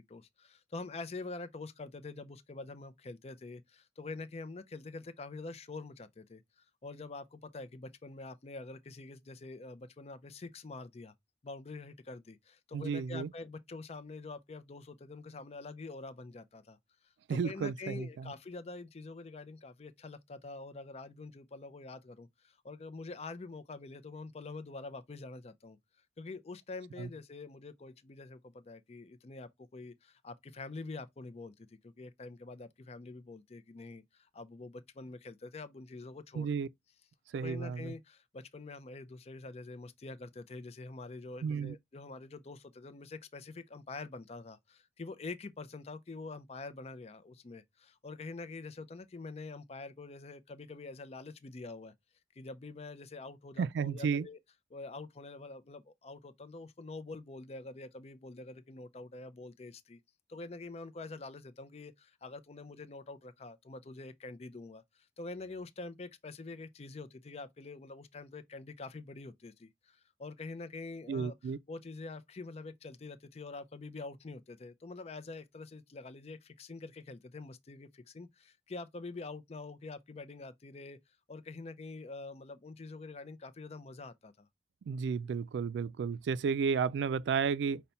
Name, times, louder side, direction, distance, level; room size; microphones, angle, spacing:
voice 1, 0.0-11.1 11.4-16.8 17.0-25.8 26.2-36.5 37.3-51.9 52.3-54.4 54.7-60.0 60.3-71.3 71.7-81.0 81.3-84.5, left 3 dB, 35° left, 0.4 m, -46 dB
voice 2, 12.7-13.3 17.3-18.3 27.0-27.1 36.4-36.7 37.3-37.9 41.4-41.7 53.6-54.3 71.1-71.6 84.9-87.8, right 6 dB, 80° right, 0.3 m, -32 dB
5.5 x 2.2 x 4.0 m
head